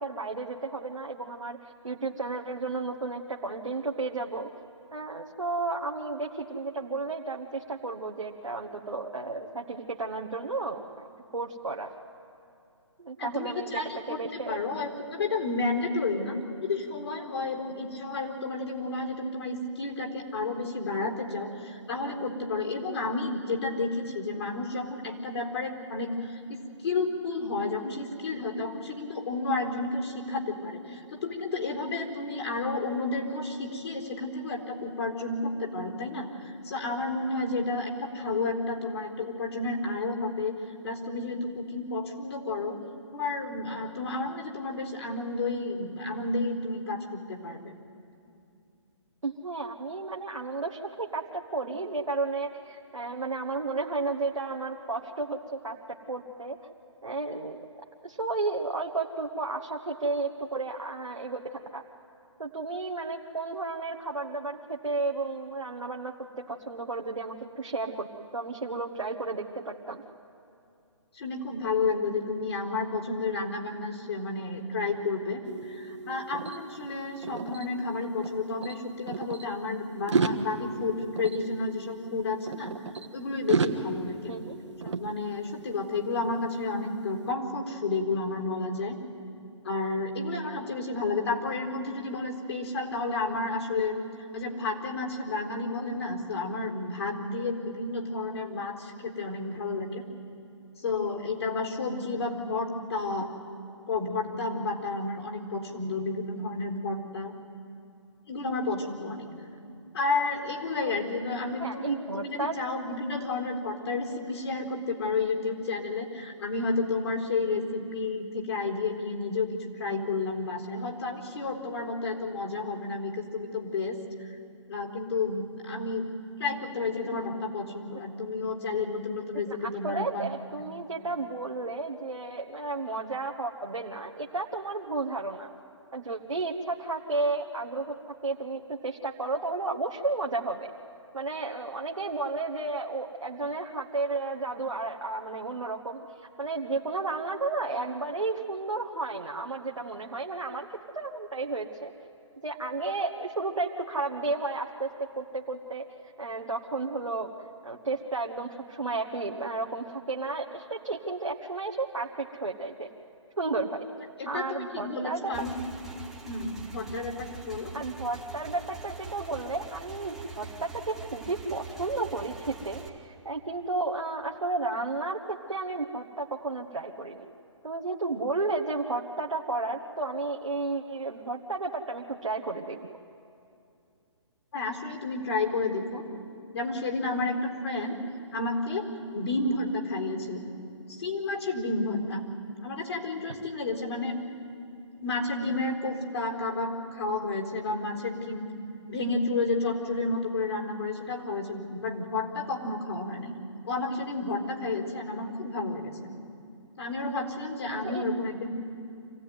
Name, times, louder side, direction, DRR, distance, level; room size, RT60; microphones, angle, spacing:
voice 1, 0.0-1.6 1.8-4.5 4.9-11.9 13.0-13.8 14.1-14.6 49.2-55.8 56.1-56.6 57.0-57.7 58.0-61.4 61.7-61.8 62.4-68.1 68.3-70.0 84.3-84.6 110.8-110.9 111.6-112.5 127.1-127.2 129.5-135.5 135.9-137.9 138.2-140.7 141.1-146.0 146.4-150.7 150.9-151.9 152.4-154.9 155.2-157.3 157.6-162.9 163.4-163.8 164.3-165.2 167.7-177.2 177.6-182.9 200.1-200.2 207.8-208.0, right 3 dB, 90° right, 0 dB, 1.5 m, -32 dB
voice 2, 13.2-40.6 40.8-42.8 43.1-47.7 71.1-82.7 83.1-84.3 84.8-89.0 89.6-94.0 94.3-100.0 100.8-103.3 103.9-107.3 108.3-109.3 109.9-124.3 124.7-130.3 164.2-165.6 166.3-167.7 184.5-186.0 186.5-188.0 188.3-188.8 189.1-190.4 190.9-192.2 192.6-194.2 195.0-198.5 198.9-203.3 203.6-206.1 206.8-208.5, left 3 dB, 55° left, 1 dB, 4.3 m, -31 dB
sound 1, 75.4-78.3 78.6-79.4 80.0-83.1 83.5-85.8, right 5 dB, 65° right, 1.5 m, -33 dB
Motorcycle / Engine, 165.3-172.9, right 3 dB, ahead, 1.7 m, -43 dB
25.5 x 16.5 x 9.5 m, 2.6 s
figure-of-eight pair, 145°, 16 cm